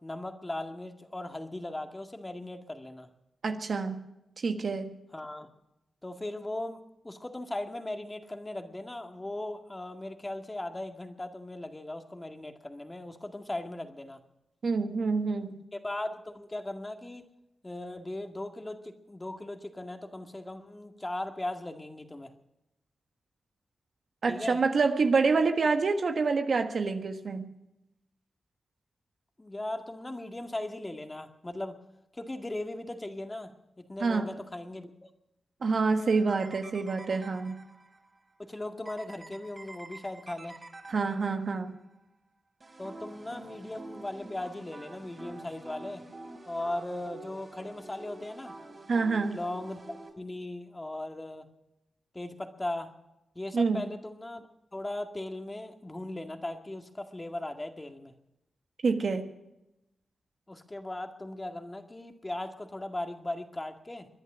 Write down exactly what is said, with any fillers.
नमक, लाल मिर्च और हल्दी लगा के उसे मैरिनेट कर लेना। अच्छा, ठीक है। हाँ, तो फिर वो उसको तुम साइड में मैरिनेट करने रख देना। वो अ, मेरे ख्याल से आधा एक घंटा तुम्हें लगेगा उसको मैरिनेट करने में, उसको तुम साइड में रख देना। हम्म हम्म हम्म। के बाद तुम क्या करना कि अ, डेढ़ दो किलो चिक दो किलो चिकन है तो कम से कम चार प्याज लगेंगी तुम्हें। ठीक अच्छा, है। मतलब कि बड़े वाले प्याज या छोटे वाले प्याज चलेंगे उसमें? यार तुम ना मीडियम साइज ही ले लेना, मतलब क्योंकि ग्रेवी भी तो चाहिए ना, इतने लोग हैं तो हाँ खाएंगे भी तो। हाँ, सही बात है, सही बात है, हाँ। कुछ लोग तुम्हारे घर के भी होंगे, वो भी शायद खा लें। हाँ हाँ हाँ। तो तुम ना मीडियम वाले प्याज ही ले लेना, मीडियम साइज वाले। और जो खड़े मसाले होते हैं ना, हाँ हाँ। लौंग, दालचीनी और तेज पत्ता, ये सब पहले हम्म। तुम ना थोड़ा तेल में भून लेना ताकि उसका फ्लेवर आ जाए तेल में। ठीक है। उसके बाद तुम क्या करना कि प्याज को थोड़ा बारीक बारीक काट के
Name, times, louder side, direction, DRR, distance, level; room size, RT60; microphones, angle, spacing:
voice 1, 0.0-3.1 5.1-5.5 6.0-6.8 7.0-14.2 15.7-17.3 17.6-22.3 24.3-24.6 29.4-31.8 32.1-35.1 38.4-40.6 42.8-46.0 46.5-48.6 49.3-51.5 52.1-52.9 53.4-58.1 60.5-64.1, left 1 dB, 25° left, 6 dB, 2.0 m, -38 dB
voice 2, 3.4-4.0 4.4-4.9 14.6-15.6 24.2-27.5 34.0-34.3 35.6-37.6 40.9-41.8 48.9-49.4 53.5-53.8 58.8-59.3, right 4 dB, 65° right, 7 dB, 1.5 m, -27 dB
sound 1, 36.0-38.0 38.8-41.7 42.6-50.1, right 2 dB, 45° right, 4.3 m, -47 dB
21.0 x 10.5 x 6.2 m, 0.91 s
supercardioid pair, 40°, 0 cm